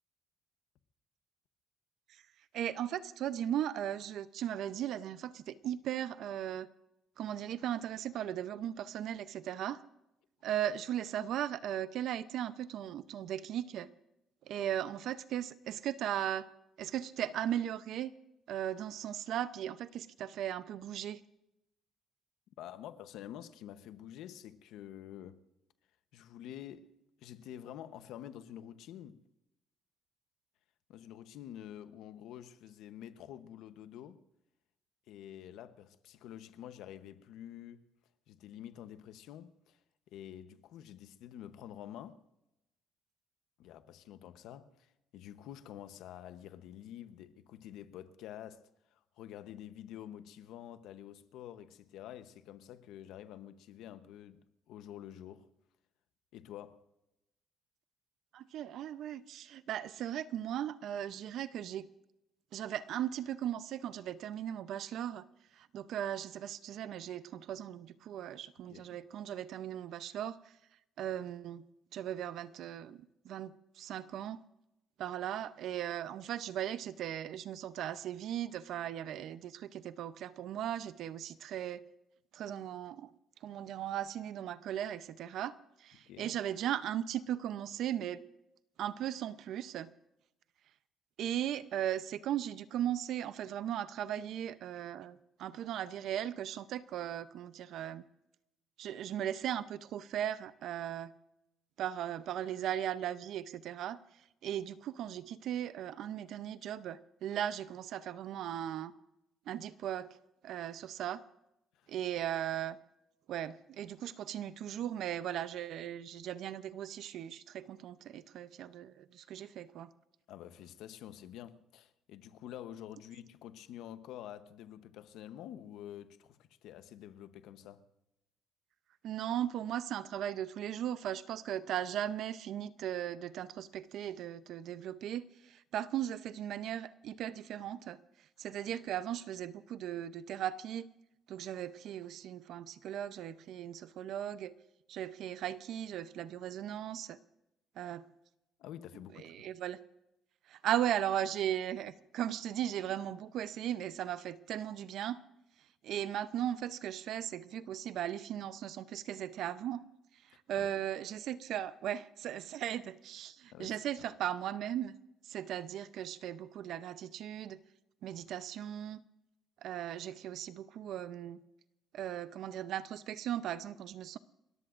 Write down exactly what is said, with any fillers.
Et en fait, toi, dis-moi, euh, je, tu m'avais dit la dernière fois que tu étais hyper, euh, comment dire, hyper intéressé par le développement personnel, et cetera. Euh, je voulais savoir euh, quel a été un peu ton, ton déclic et euh, en fait, qu'est-ce, est-ce que t'as, est-ce que tu t'es amélioré euh, dans ce sens-là? Puis en fait, qu'est-ce qui t'a fait un peu bouger? Bah, moi, personnellement, ce qui m'a fait bouger, c'est que je voulais, j'étais vraiment enfermé dans une routine, dans une routine euh, où en gros, je faisais métro, boulot, dodo. Et là, pers- psychologiquement, j'y arrivais plus. J'étais limite en dépression. Et du coup, j'ai décidé de me prendre en main, il n'y a pas si longtemps que ça. Et du coup, je commence à lire des livres, des- écouter des podcasts, regarder des vidéos motivantes, aller au sport, et cetera. Et c'est comme ça que j'arrive à me motiver un peu au jour le jour. Et toi? Ok, ah ouais. Bah, c'est vrai que moi, euh, je dirais que j'ai, j'avais un petit peu commencé quand j'avais terminé mon bachelor. Donc, euh, je sais pas si tu sais, mais j'ai trente-trois ans. Donc, du coup, euh, je, comment dire, Ok. j'avais, quand j'avais terminé mon bachelor, euh, j'avais vers vingt, euh, vingt-cinq ans par là. Et euh, en fait, je voyais que j'étais, je me sentais assez vide. Enfin, il y avait des trucs qui étaient pas au clair pour moi. J'étais aussi très, très en, comment dire, enracinée dans ma colère, et cetera. Ok. Et j'avais déjà un petit peu commencé, mais un peu sans plus. Et euh, c'est quand j'ai dû commencer, en fait, vraiment à travailler euh, un peu dans la vie réelle que je sentais que, comment dire, euh, je, je me laissais un peu trop faire euh, par euh, par les aléas de la vie, et cetera. Et du coup, quand j'ai quitté euh, un de mes derniers jobs, là, j'ai commencé à faire vraiment un un deep work euh, sur ça. Et euh, ouais. Et du coup, je continue toujours, mais voilà, j'ai j'ai déjà bien dégrossi. Je suis je suis très contente et très fière de de ce que j'ai fait, quoi. Ah bah félicitations, c'est bien. Et du coup là, aujourd'hui, tu continues encore à te développer personnellement ou euh, tu trouves que tu t'es assez développé comme ça? Non, pour moi, c'est un travail de tous les jours. Enfin, je pense que t'as jamais fini de, de t'introspecter et de te développer. Par contre, je le fais d'une manière hyper différente. C'est-à-dire qu'avant, je faisais beaucoup de, de thérapie. Donc, j'avais pris aussi une fois un psychologue, j'avais pris une sophrologue, j'avais pris Reiki, j'avais fait de la biorésonance. Euh, Ah oui, t'as fait beaucoup de et, et trucs. voilà. Ah ouais, alors euh, j'ai, comme je te dis, j'ai vraiment beaucoup essayé, mais ça m'a fait tellement du bien. Et maintenant, en fait, ce que je fais, c'est que vu qu'aussi, bah, les finances ne sont plus ce qu'elles étaient avant, Ah oui, euh, j'essaie de faire, ouais, ça, ça aide. ah oui, c'est J'essaie de faire ça. par moi-même, c'est-à-dire que je fais beaucoup de la gratitude, méditation. Euh, j'écris aussi beaucoup, euh, euh, comment dire, de l'introspection. Par exemple, quand je me sens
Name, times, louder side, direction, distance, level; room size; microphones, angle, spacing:
voice 1, 2.5-6.7 7.2-9.8 10.4-13.9 14.5-16.5 16.8-18.1 18.5-21.2 58.3-61.9 62.5-65.3 65.6-70.4 71.0-71.6 71.9-74.4 75.0-81.8 82.3-83.1 83.4-88.2 88.8-89.9 91.2-98.0 98.8-101.1 101.8-104.0 104.4-108.9 109.5-110.1 110.4-111.2 111.9-112.8 113.3-119.9 129.0-138.0 138.4-140.9 141.3-144.5 144.9-147.2 147.8-148.1 149.1-149.8 150.5-155.2 155.8-159.8 160.5-164.9 165.2-167.6 168.0-169.0 169.6-171.4 171.9-174.2, right 11 dB, 65° right, 0.7 m, -37 dB
voice 2, 22.6-25.4 26.1-26.9 27.2-29.2 30.9-34.2 35.1-37.9 38.3-39.8 40.1-42.2 43.6-55.5 56.3-56.8 68.7-69.0 86.1-86.4 111.7-111.9 120.3-127.8 148.6-149.3 160.5-160.7 163.5-163.8, left 11 dB, 80° left, 0.9 m, -48 dB
30.0 x 14.0 x 2.6 m
cardioid pair, 120°, 0 cm